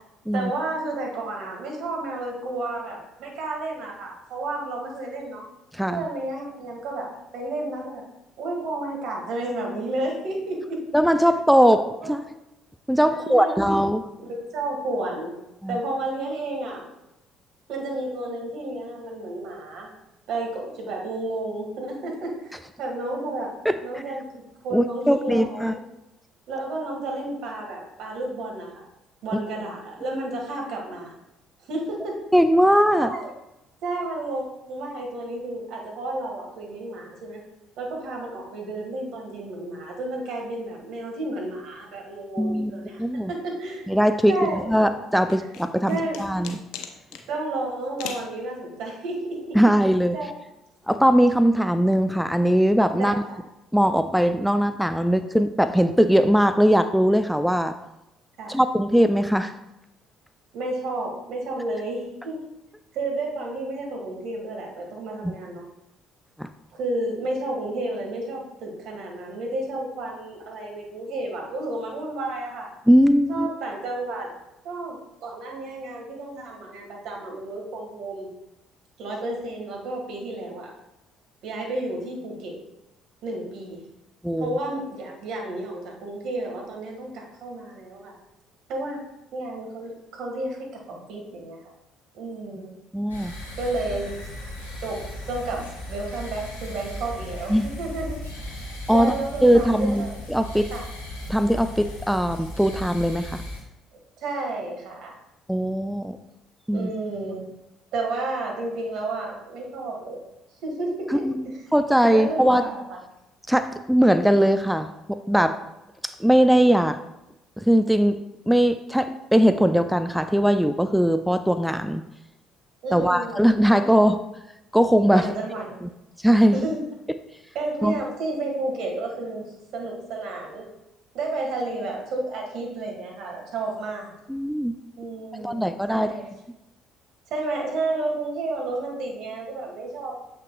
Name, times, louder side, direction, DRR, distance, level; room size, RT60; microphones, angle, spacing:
voice 1, 0.3-5.4 5.9-7.0 7.3-8.0 8.4-10.8 11.6-12.2 13.1-13.7 14.2-15.3 15.7-16.8 17.7-19.9 20.3-23.5 23.8-25.8 26.5-28.9 29.2-31.1 31.7-32.2 33.0-33.3 33.8-37.4 37.8-43.9 44.3-44.9 45.9-46.2 47.3-49.6 50.1-50.3 52.9-53.4 58.4-58.6 60.5-62.4 62.9-65.6 66.7-72.7 73.3-74.3 74.6-78.3 79.0-80.7 81.4-82.5 83.2-83.8 84.4-88.1 88.7-89.0 89.3-91.6 92.1-92.7 93.6-94.1 94.8-95.0 95.3-98.2 98.9-100.2 100.7-100.8 104.2-105.2 106.7-107.4 107.9-110.2 110.6-111.6 112.1-113.0 122.8-124.1 125.1-125.7 126.5-126.8 127.5-129.4 129.7-130.6 131.1-134.1 135.0-136.3 137.3-140.1, right 2 dB, 65° right, 0 dB, 1.7 m, -31 dB
voice 2, 10.9-11.8 12.1-12.2 12.9-14.0 15.6-15.8 23.7-23.8 24.7-25.7 32.3-33.1 42.4-43.3 43.9-46.6 49.5-50.2 50.9-53.2 53.7-57.7 58.5-59.5 65.2-65.3 66.4-66.5 72.9-73.5 84.2-84.6 92.9-93.3 97.5-97.7 98.9-100.7 101.3-103.4 105.5-106.2 106.7-106.9 111.1-111.5 111.7-112.6 113.5-115.6 116.0-117.0 117.6-122.0 122.9-124.2 124.7-125.3 126.2-126.7 127.8-128.0 134.3-134.7 135.4-136.2, equal, ahead, 10 dB, 0.3 m, -20 dB
sound 1, 45.3-47.3 48.0-48.3, left 7 dB, 70° left, 0.5 m, -37 dB
sound 2, 93.1-103.6, left 1 dB, 90° left, 2.1 m, -36 dB
7.4 x 6.0 x 2.3 m, 0.91 s
hypercardioid pair, 55°, 0 cm